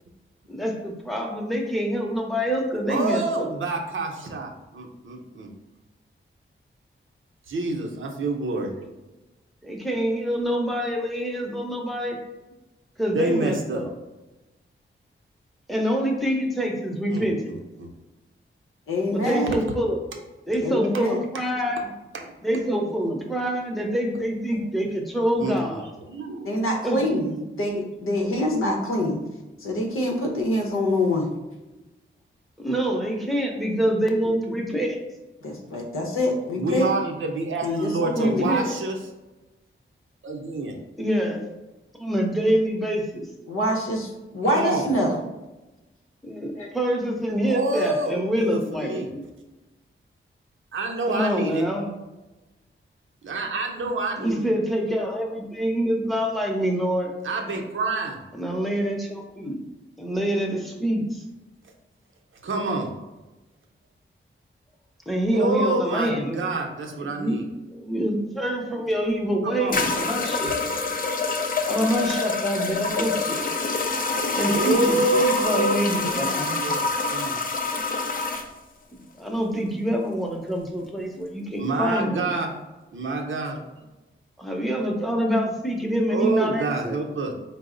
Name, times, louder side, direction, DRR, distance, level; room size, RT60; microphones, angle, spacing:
voice 1, 0.5-3.5 9.6-12.2 13.0-13.9 15.7-17.5 19.1-20.0 20.5-21.9 22.4-25.8 26.8-27.0 27.3-27.4 32.6-35.0 38.2-38.7 41.0-41.4 42.0-43.3 46.2-49.2 51.1-51.9 54.2-57.1 58.3-59.6 60.0-61.2 65.1-66.4 67.0-67.4 67.7-70.7 71.6-73.5 74.3-76.6 78.9-82.3 84.4-87.0, equal, ahead, 0 dB, 0.7 m, -26 dB
voice 2, 2.9-5.5 7.5-8.9 13.1-13.9 17.1-17.9 21.3-21.4 22.1-22.3 25.4-25.8 26.1-26.6 36.5-39.0 40.2-40.8 44.5-44.9 47.5-49.1 50.7-51.7 53.2-54.5 57.2-58.2 62.4-62.9 65.3-67.5 69.4-69.8 74.5-77.4 81.6-82.5 82.9-83.6 86.1-87.3, right 2 dB, 70° right, 1 dB, 0.6 m, -27 dB
voice 3, 18.9-19.5 20.6-21.2 26.5-29.2 29.6-31.3 34.2-34.4 35.4-36.9 37.6-38.5 43.5-45.1 46.5-46.7, left 1 dB, 90° left, 0 dB, 0.8 m, -25 dB
sound 1, 68.9-69.0 69.7-78.5, left 3 dB, 45° left, 0.4 m, -26 dB
4.5 x 2.0 x 3.7 m, 1.1 s
wide cardioid pair, 95°, 21 cm